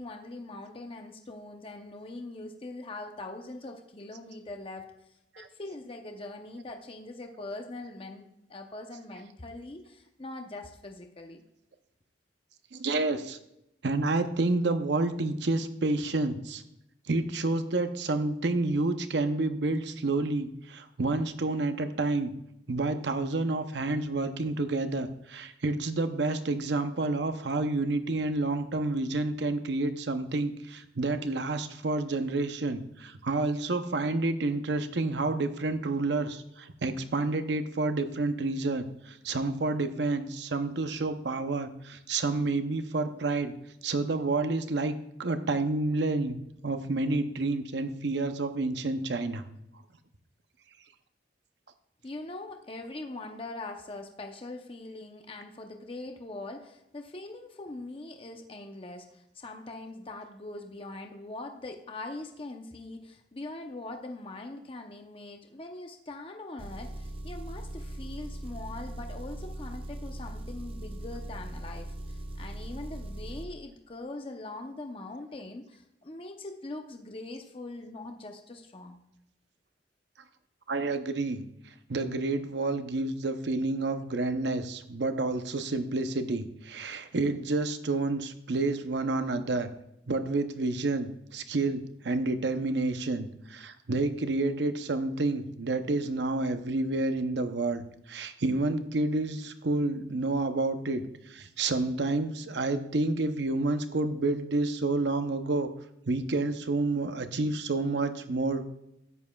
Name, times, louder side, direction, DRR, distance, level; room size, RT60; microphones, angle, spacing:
voice 1, 0.0-4.8 5.4-11.4 52.0-79.0, left 2 dB, 30° left, 4 dB, 0.7 m, -42 dB
voice 2, 12.7-13.4 13.8-16.6 17.1-22.3 22.7-43.5 43.8-44.9 45.2-49.5 80.7-81.4 81.9-89.7 90.1-97.8 98.1-105.7 106.1-108.7, right 2 dB, 65° right, 9 dB, 0.7 m, -29 dB
Engine, 66.6-73.5, right 1 dB, 30° right, 0.7 m, -39 dB
13.5 x 9.5 x 2.3 m, 0.82 s
head